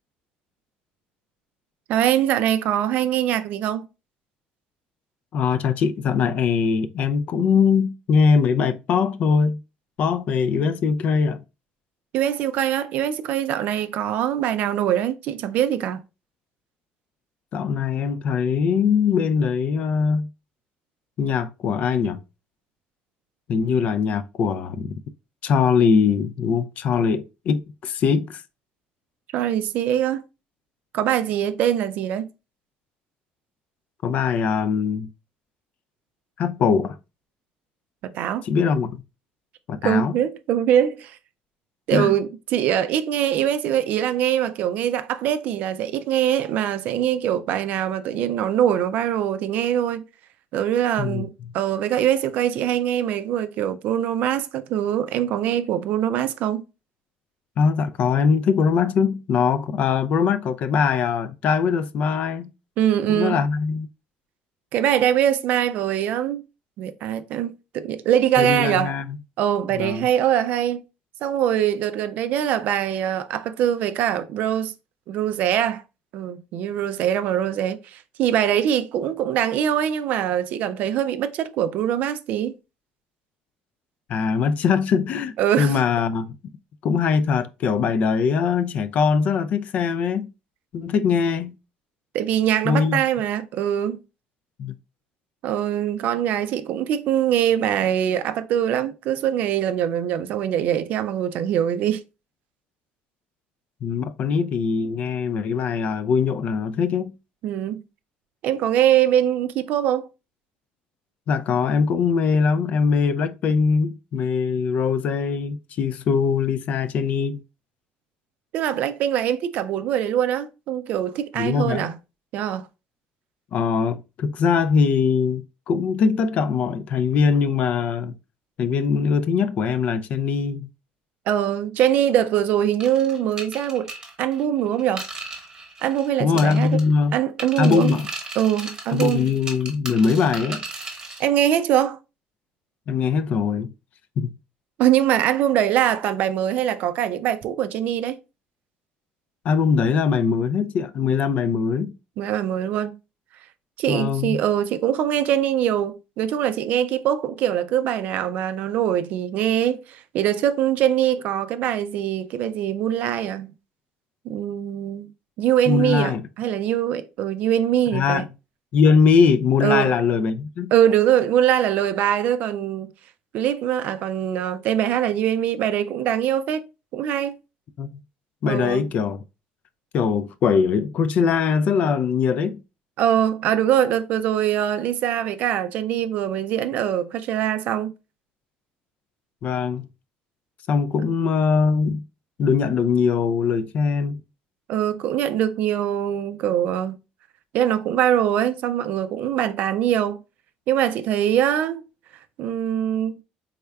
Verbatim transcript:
Chào em, dạo này có hay nghe nhạc gì không? Ờ, Chào chị, dạo này em cũng nghe mấy bài pop thôi, pop về u ét u ca ạ. u ét u ca á, u ét u ca dạo này có bài nào nổi đấy, chị chẳng biết gì cả. Dạo này em thấy bên đấy ờ, nhạc của ai nhỉ? Hình như là nhạc của Charlie, đúng không? Charlie ích xích. Charlie xê ích á, có bài gì ấy, tên là gì đấy? Có bài um, Apple à? Quả táo. Chị biết không ạ? Quả Không biết, táo. không biết. Kiểu chị ờ, ít nghe u ét u ca, ý là nghe mà kiểu nghe dạng update thì là sẽ ít nghe ấy, mà sẽ nghe kiểu bài nào mà tự nhiên nó nổi, nó viral thì nghe thôi. Giống như là Ừ. ờ, với cả u ét u ca chị hay nghe mấy người kiểu Bruno Mars các thứ, em có nghe của Bruno Mars không? À, dạ có, em thích Bruno Mars chứ. Nó uh, Bruno Mars có cái bài uh, Die With A Smile Ừ, cũng rất ừ. là hay. Cái bài Die With A Smile với um, với ai ta? Tự nhiên Lady Lady Gaga nhỉ? Gaga. Ồ, bài đấy Vâng. hay ơi là hay. Xong rồi đợt gần đây nhất là bài uh, Aperture với cả Rose Rose à? Ừ, hình như Rose đâu là Rose. Thì bài đấy thì cũng cũng đáng yêu ấy, nhưng mà chị cảm thấy hơi bị bất chất của Bruno Mars tí. À, mất chất. Ừ. Nhưng mà cũng hay thật, kiểu bài đấy ờ, trẻ con rất là thích xem ấy, thích nghe. Tại vì nhạc nó bắt Vui. tai mà. Ừ. Ờ, con gái chị cũng thích nghe bài Aperture lắm, cứ suốt ngày lầm nhầm lầm nhầm xong rồi nhảy nhảy theo mặc dù chẳng hiểu cái gì. Bọn con nít thì nghe mấy cái bài ờ, vui nhộn là nó thích ấy. Ừ. Em có nghe bên K-pop không? Dạ có, em cũng mê lắm, em mê Blackpink, mê Rose, Jisoo, Lisa, Jennie. Tức là Blackpink là em thích cả bốn người đấy luôn á, không kiểu thích ai Đúng rồi hơn ạ. à? Yeah. Ờ, Thực ra thì cũng thích tất cả mọi thành viên, nhưng mà thành viên ưa thích nhất của em là Jennie. Ờ, Jennie đợt vừa rồi hình như mới ra một album đúng không nhở? Album hay là Đúng chỉ rồi, bài hát thôi? album ờ, An album đúng album không? ạ. Ừ, album. Album như mười mấy bài ấy. Em nghe hết chưa? Em nghe hết rồi. Ờ, nhưng mà album đấy là toàn bài mới hay là có cả những bài cũ của Jennie đấy? Album đấy là bài mới hết chị ạ, mười lăm bài mới. Mấy bài mới luôn. Chị thì Vâng. ờ chị cũng không nghe Jennie nhiều. Nói chung là chị nghe K-pop cũng kiểu là cứ bài nào mà nó nổi thì nghe ấy. Vì đợt trước Jennie có cái bài gì, cái bài gì Moonlight à? Ừm, You and Me à? Moonlight. Hay là You ừ, You and Me thì phải. À, You and Me, Moonlight Ừ, là lời bài hát. ừ đúng rồi, Moonlight là lời bài thôi, còn clip à còn ờ, tên bài hát là You and Me, bài đấy cũng đáng yêu phết, cũng hay. Bài Ờ, đấy kiểu kiểu quẩy ở Coachella rất là nhiệt ấy. ờ à đúng rồi, đợt vừa rồi ờ, Lisa với cả Jennie vừa mới diễn ở Coachella xong. Và xong cũng ờ, được nhận được nhiều lời khen. Ờ, cũng nhận được nhiều kiểu ờ, ý là nó cũng viral ấy, xong mọi người cũng bàn tán nhiều. Nhưng mà chị thấy á,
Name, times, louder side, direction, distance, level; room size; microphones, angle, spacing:
voice 1, 1.9-3.9 12.1-16.0 29.3-30.2 30.9-32.3 38.0-38.4 39.8-41.2 41.9-50.0 50.5-56.6 62.8-63.4 64.7-66.4 66.8-68.9 69.4-70.8 71.2-74.7 75.1-75.8 76.1-82.5 85.4-85.8 92.1-94.0 95.4-102.0 107.4-107.8 108.4-110.1 118.5-122.0 122.3-122.7 131.3-133.9 134.2-135.1 135.8-136.8 137.1-138.0 138.4-139.3 141.2-142.0 144.8-148.2 152.2-153.0 153.8-163.5 164.3-165.1 165.4-168.3 169.6-169.9 170.7-172.9 173.3-176.7 176.9-177.4 178.5-178.9 183.0-187.9 194.7-197.0 197.5-200.2 200.7-201.8 202.4-203.1, right 10 dB, 65° right, 0.3 m, -23 dB
voice 2, 5.3-9.6 10.0-11.4 17.5-20.3 21.2-22.2 23.5-24.9 25.4-28.4 34.0-35.1 36.4-37.0 38.4-39.0 39.7-40.2 41.9-42.1 51.0-51.3 57.6-62.5 63.1-63.9 68.4-69.2 69.7-70.1 84.1-86.3 86.8-90.3 90.7-91.5 92.6-93.0 94.6-94.7 103.8-107.1 111.3-117.4 121.4-121.9 123.5-128.2 128.6-130.7 136.2-137.1 137.6-138.1 138.9-140.6 142.9-143.7 144.2-144.3 149.4-151.9 153.9-154.4 165.7-166.2 167.9-168.3 168.7-170.7 177.8-177.9 178.4-179.2 179.9-182.6 189.4-189.9 190.7-192.0 192.4-194.2, left 6 dB, 50° left, 0.3 m, -21 dB
sound 1, 132.8-136.1 136.4-137.0 137.4-141.3, right 2 dB, 25° right, 0.9 m, -36 dB
3.5 x 3.3 x 2.2 m
cardioid pair, 120°, 3 cm